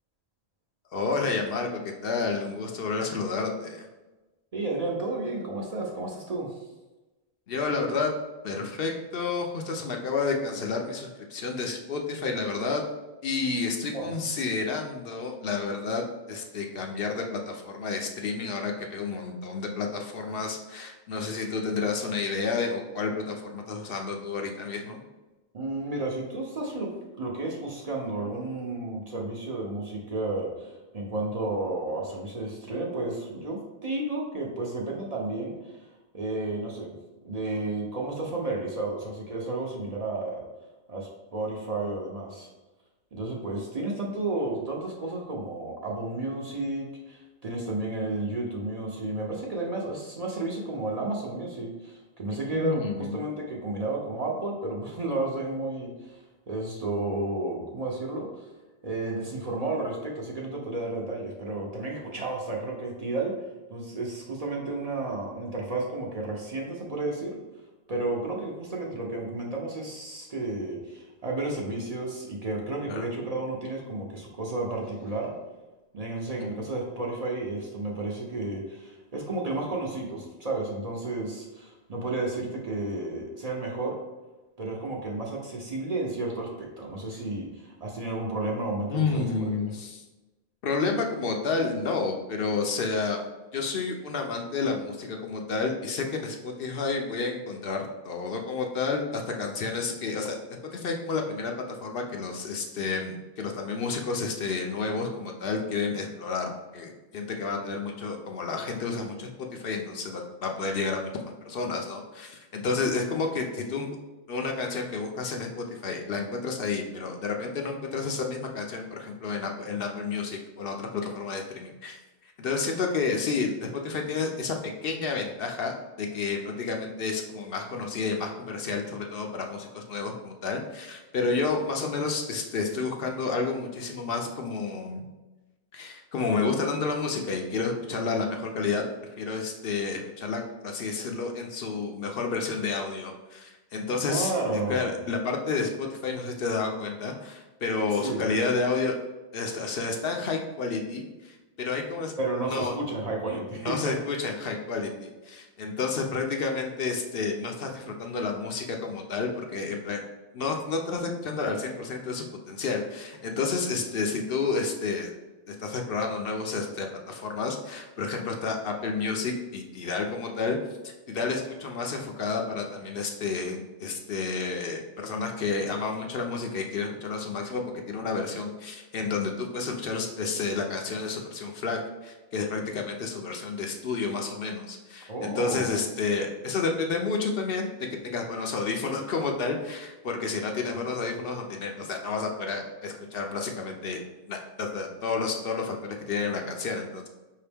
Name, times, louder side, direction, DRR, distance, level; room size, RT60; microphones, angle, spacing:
voice 1, 0.9-3.9 7.5-8.1 8.4-12.8 13.2-25.0 52.3-53.2 72.9-73.1 76.4-76.5 88.9-90.0 90.6-93.3 93.5-100.4 100.7-111.1 111.4-113.9 114.3-135.0 135.7-148.9 149.3-152.1 152.4-152.7 153.2-160.0 160.3-165.1 165.5-170.6 170.8-194.0 194.3-197.1, left 4 dB, 65° left, 2 dB, 0.7 m, -30 dB
voice 2, 4.5-6.5 13.9-14.2 25.5-35.8 36.1-36.9 37.2-40.4 40.9-42.5 43.1-56.2 56.5-58.5 58.8-63.4 63.7-67.4 67.9-75.3 75.9-84.0 84.6-89.3 89.7-89.8 144.0-144.9 147.9-148.3 152.2-154.0 157.8-157.9 185.1-185.8, right 2 dB, 45° right, -2 dB, 0.7 m, -32 dB
5.1 x 2.8 x 3.4 m, 1.1 s
omnidirectional pair, 1.1 m